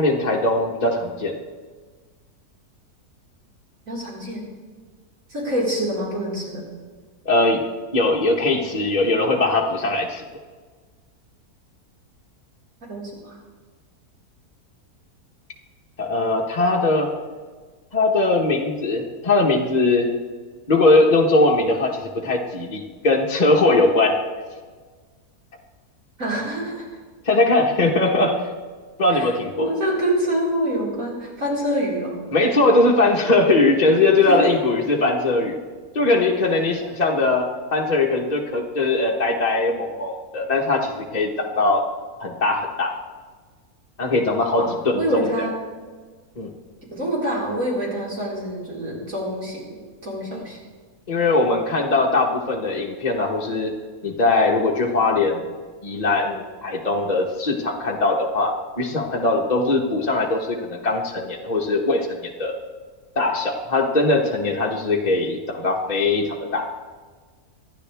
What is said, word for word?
面台东比较常见。比较常见，这可以吃的吗？不能吃的。呃，有有可以吃，有有人会把它补上来吃。还有什么？呃，它的它的名字，它的名字，如果用中文名的话，其实不太吉利，跟车祸有关。猜猜看，不知道你有没有听过？好像跟车祸有关，翻车鱼哦。没错，就是翻车鱼，全世界最大的硬骨鱼是翻车鱼。就可能可能你想象的翻车鱼，可能就可就是呃呆呆萌萌的，但是它其实可以长到很大很大，它可以长到好几吨重的。嗯，有这么大？我以为它算是就是中型、中小型。因为我们看到大部分的影片啊，或是你在如果去花莲、宜兰、台东的市场看到的话，鱼市场看到的都是捕上来都是可能刚成年或者是未成年的大小，它真正成年它就是可以长到非常的大。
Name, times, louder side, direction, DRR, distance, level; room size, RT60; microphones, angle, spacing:
voice 1, 0.0-1.4 7.2-7.6 7.9-10.2 16.0-17.1 17.9-20.1 20.7-24.2 27.2-28.5 29.0-29.7 32.3-35.6 35.9-41.8 42.2-43.0 44.0-45.5 46.4-46.5 50.3-50.4 51.1-53.7 54.0-55.4 55.8-62.1 62.4-62.5 63.2-66.7, left 2 dB, 30° left, -1 dB, 1.3 m, -20 dB
voice 2, 3.9-4.4 5.3-6.6 12.9-13.4 26.2-26.9 29.1-29.3 29.6-32.2 34.3-34.5 44.6-44.7 45.0-45.5 46.9-49.8 50.0-50.6, equal, 60° right, -5 dB, 5.0 m, -26 dB
25.5 x 11.5 x 3.5 m, 1.5 s
omnidirectional pair, 1.6 m